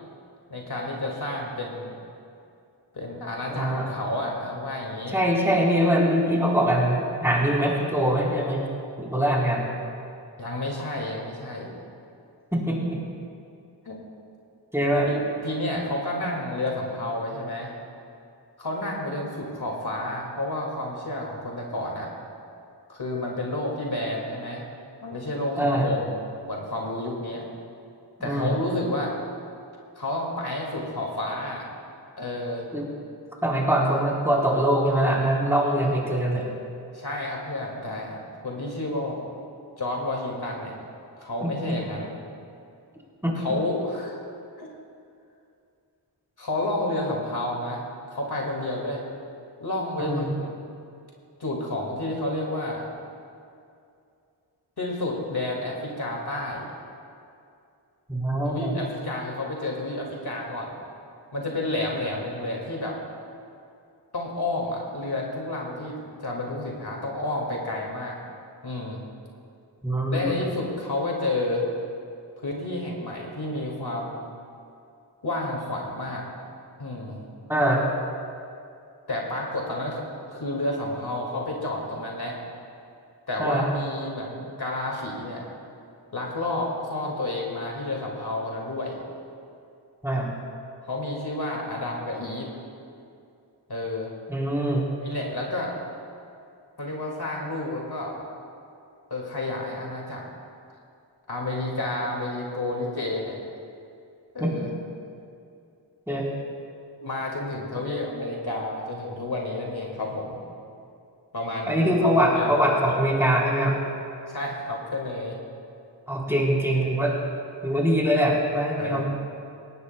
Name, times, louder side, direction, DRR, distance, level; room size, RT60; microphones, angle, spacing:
voice 1, 0.5-1.9 2.9-5.2 10.4-11.7 13.8-14.0 15.1-15.2 15.4-17.7 18.6-22.1 22.9-24.6 25.0-26.2 26.5-27.5 28.2-29.1 30.0-31.7 32.2-32.7 36.9-39.2 39.8-40.8 41.2-42.2 43.4-44.2 44.6-44.7 46.4-49.0 49.6-50.6 51.4-52.9 54.8-56.6 58.4-60.8 61.3-63.0 64.1-68.2 68.6-69.0 70.1-71.7 72.4-74.2 75.2-76.2 76.8-77.2 79.1-82.4 83.3-85.4 86.1-89.0 90.9-92.5 93.7-94.1 95.0-95.7 96.8-98.2 99.1-100.3 101.3-103.4 104.3-104.7 107.0-110.4 111.3-112.6 114.3-115.4 118.8-119.0, left 2 dB, 60° left, -1 dB, 2.2 m, -30 dB
voice 2, 3.5-3.9 5.1-8.6 9.0-9.7 12.5-13.0 14.7-15.1 25.6-25.9 28.2-28.6 32.7-32.9 33.4-36.5 41.4-41.7 43.2-43.4 50.0-50.3 58.1-58.8 69.8-70.4 77.5-77.9 83.4-83.7 90.0-90.3 94.3-94.9 104.4-104.7 106.1-106.3 111.7-113.7 116.1-117.2 117.6-119.1, right 1 dB, 5° right, -4 dB, 3.8 m, -23 dB
19.0 x 18.5 x 2.2 m, 2.5 s
wide cardioid pair, 60°, 43 cm